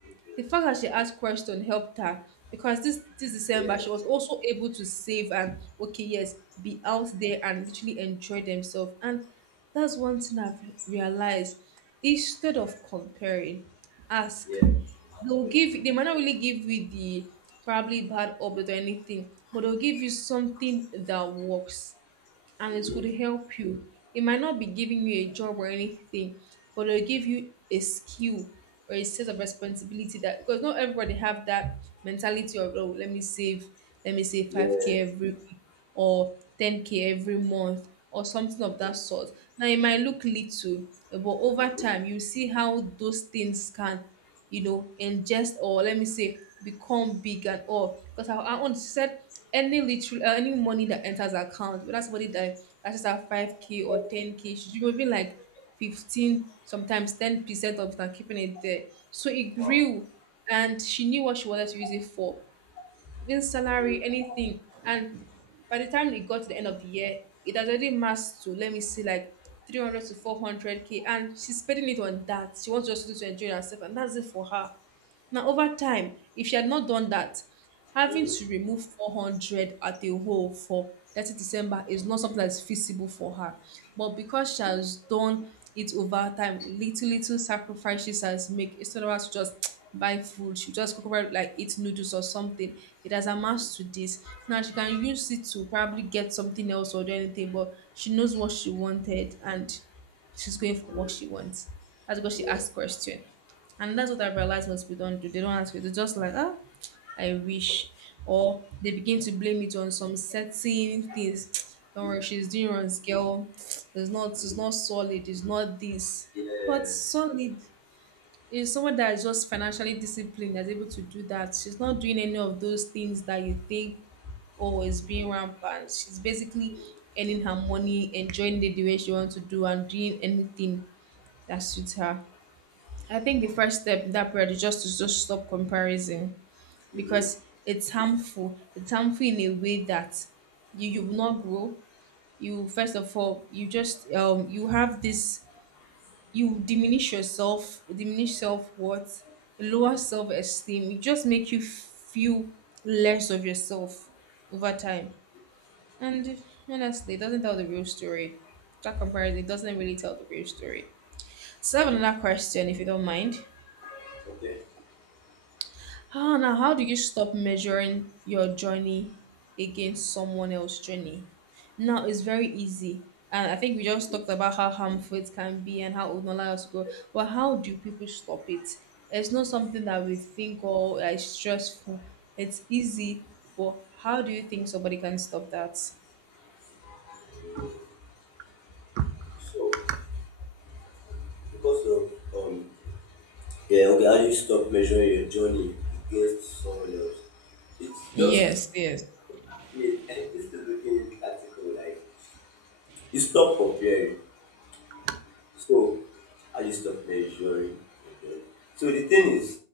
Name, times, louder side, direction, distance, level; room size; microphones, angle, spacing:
voice 1, 0.4-2.2 2.6-6.3 6.6-9.2 9.8-11.5 12.0-13.6 14.1-14.8 15.2-17.2 17.7-19.3 19.5-21.9 22.6-23.8 24.1-26.3 26.8-27.4 27.7-28.5 28.9-31.8 32.0-33.7 34.0-35.3 36.0-36.3 36.6-37.8 38.1-39.3 39.6-40.9 41.1-44.0 44.5-49.1 49.5-52.5 52.8-55.3 55.8-58.8 59.1-60.1 60.5-62.3 63.2-64.6 64.8-65.2 65.7-67.2 67.5-69.3 69.7-74.7 75.3-76.1 76.4-77.3 78.0-80.9 81.2-85.5 85.8-97.7 98.0-99.8 100.4-101.6 102.1-103.2 103.8-106.9 107.2-111.6 112.0-116.2 116.7-117.6 118.5-124.0 124.6-130.8 131.5-132.2 133.1-136.3 136.9-137.4 137.7-140.3 140.7-141.8 142.4-145.4 146.3-149.0 149.6-152.5 152.8-154.0 154.5-155.1 156.0-156.4 156.7-158.3 158.8-160.8 161.2-163.4 165.7-169.1 169.6-171.2 171.8-173.0 173.3-178.8 179.1-182.0 182.4-183.2 183.6-185.9 187.6-187.7 189.0-189.1 189.7-190.0 197.9-199.0 199.5-199.8 202.9-203.1 204.9-205.2, right 9 dB, 85° right, 2.8 m, -29 dB
voice 2, 34.5-35.0 53.9-54.0 59.6-59.7 63.8-63.9 78.1-78.3 94.4-94.5 94.9-95.0 100.9-101.1 102.4-102.6 112.0-112.1 114.5-114.6 116.4-116.9 136.9-137.2 163.8-164.6 186.9-187.8 189.5-189.7 191.6-192.1 192.3-192.6 193.7-195.7 196.1-197.1 198.2-198.4 199.7-201.9 203.1-204.1 205.7-205.9 206.5-207.8 208.2-208.4 208.8-209.5, left 4 dB, 65° left, 3.0 m, -26 dB
11.0 x 3.8 x 4.2 m
omnidirectional pair, 5.3 m